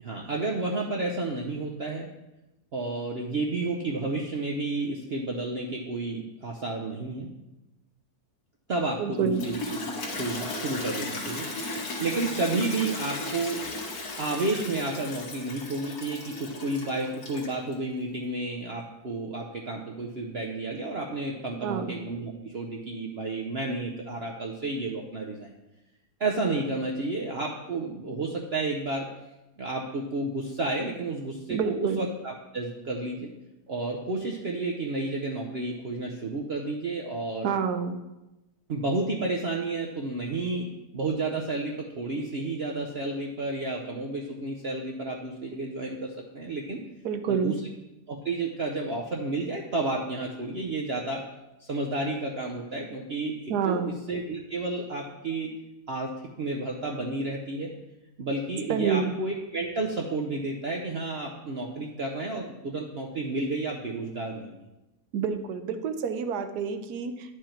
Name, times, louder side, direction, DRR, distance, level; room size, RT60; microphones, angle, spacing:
voice 1, 0.0-2.1 2.7-7.3 8.7-9.8 10.1-11.7 12.0-13.6 14.2-25.5 26.2-29.1 29.6-33.3 33.7-37.5 38.7-40.7 40.9-46.8 47.3-47.5 48.1-51.2 51.6-55.5 55.9-56.1 56.4-57.7 58.2-64.6, right 2 dB, 55° right, -1 dB, 0.8 m, -31 dB
voice 2, 9.0-9.4 21.6-22.0 31.5-32.1 37.4-38.0 47.0-47.6 53.5-53.9 58.7-59.1 65.1-67.4, right 6 dB, 75° right, 9 dB, 1.2 m, -28 dB
Toilet flush, 9.1-17.7, left 2 dB, 65° left, 1.8 m, -35 dB
10.5 x 4.8 x 4.4 m, 0.97 s
omnidirectional pair, 1.8 m